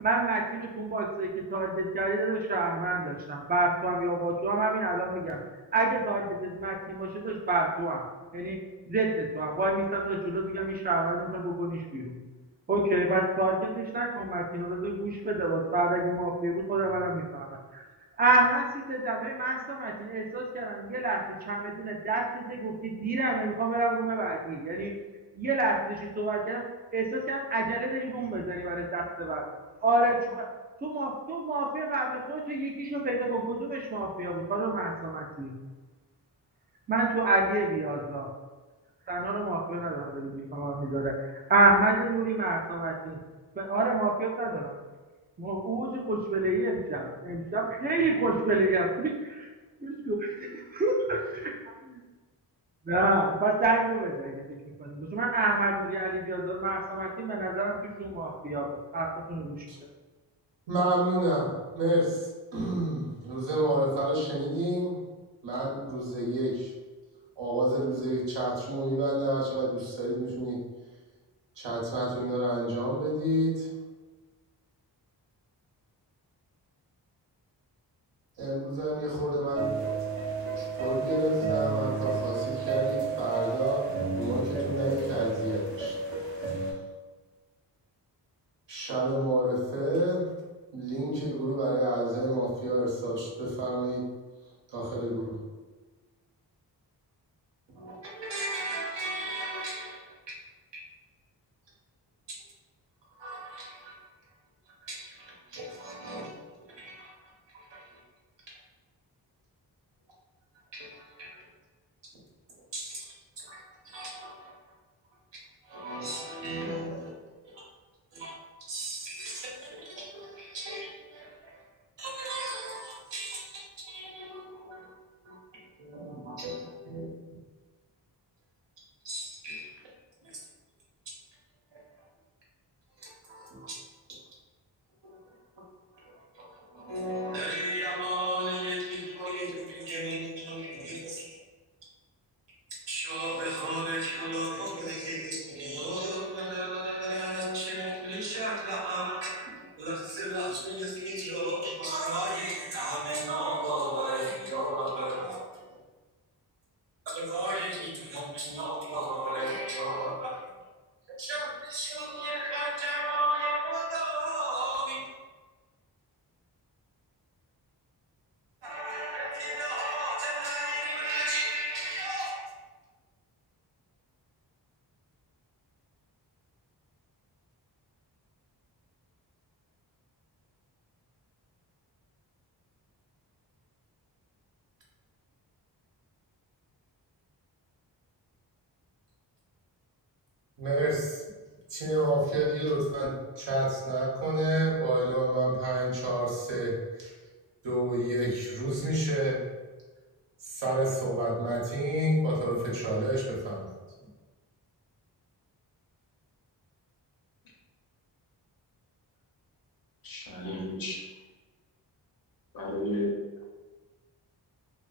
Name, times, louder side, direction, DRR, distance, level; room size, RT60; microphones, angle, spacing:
voice 1, 0.0-5.4 5.7-8.0 8.3-8.6 8.9-12.2 12.7-17.5 17.7-17.8 18.2-24.9 25.3-26.6 26.9-29.5 29.8-30.4 30.8-35.5 36.9-38.3 39.1-43.2 43.6-44.7 45.4-49.5 49.8-51.2 52.8-54.4 54.8-58.7 58.9-59.7, right 2 dB, 25° right, 0 dB, 0.4 m, -28 dB
voice 2, 60.7-61.5 61.8-65.0 65.4-66.7 67.4-70.6 71.6-73.7 78.4-79.7 80.6-85.9 86.6-86.7 88.7-90.2 90.7-94.0 94.7-95.4 97.8-100.1 103.2-103.9 104.8-106.3 106.7-107.1 107.5-108.0 110.7-111.4 112.7-113.1 113.5-114.5 115.6-117.1 117.5-117.6 118.1-118.4 118.7-121.5 122.0-124.9 125.2-125.4 125.8-127.1 129.0-129.7 130.2-130.4 133.0-133.8 135.0-135.2 136.3-141.4 142.9-155.7 157.1-160.5 161.2-165.1 168.6-172.4 190.6-191.2 191.7-197.1 197.6-199.4 200.4-203.6, right 1 dB, 90° right, -4 dB, 0.9 m, -31 dB
sound 1, 79.6-86.7, right 5 dB, 60° right, 0.7 m, -31 dB
voice 3, 210.0-210.9 212.5-213.1, left 1 dB, 55° left, -1 dB, 0.7 m, -33 dB
2.4 x 2.3 x 2.3 m, 1.3 s
wide cardioid pair, 90°, 42 cm